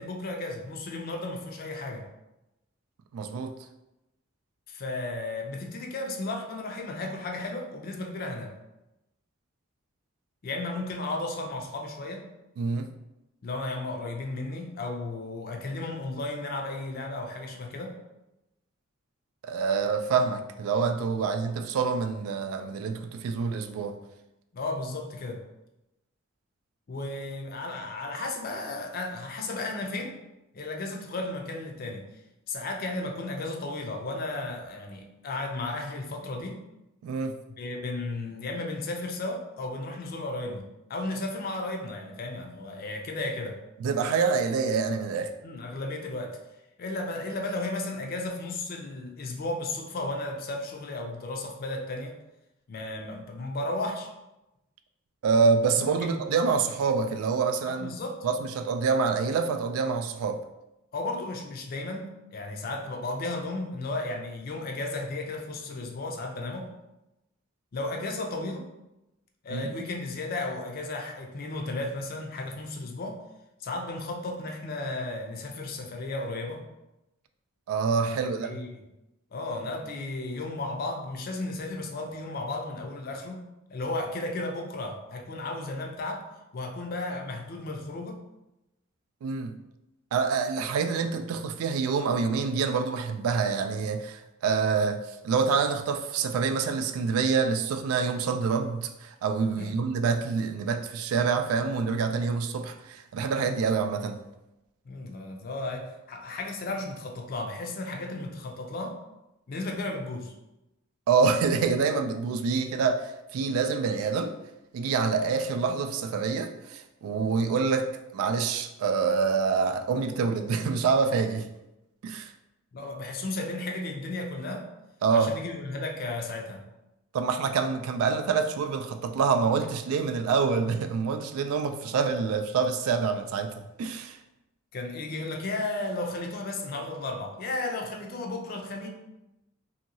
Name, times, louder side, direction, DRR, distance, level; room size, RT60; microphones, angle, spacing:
voice 1, 0.0-2.1 4.7-8.5 10.4-12.3 13.4-18.0 24.5-25.4 26.9-30.2 30.5-32.0 32.5-36.6 37.6-43.6 45.4-46.4 46.8-52.2 52.7-54.1 55.8-56.1 57.7-58.1 60.9-66.7 67.7-68.7 69.4-73.2 73.6-76.7 78.1-78.2 78.4-78.8 79.3-86.3 86.5-88.2 99.5-99.8 104.9-109.0 109.5-110.3 122.7-124.7 125.1-126.6 134.7-138.9, left 2 dB, 45° left, 3 dB, 0.4 m, -34 dB
voice 2, 3.1-3.5 12.6-12.9 19.4-24.0 37.0-37.4 43.8-45.3 55.2-57.9 58.2-60.4 69.5-69.7 77.7-78.6 89.2-89.5 90.1-104.2 111.1-114.3 114.7-117.9 118.1-121.5 122.0-122.3 125.0-125.3 127.1-134.2, right 5 dB, 90° right, 9 dB, 0.3 m, -26 dB
2.8 x 2.6 x 2.7 m, 0.93 s
head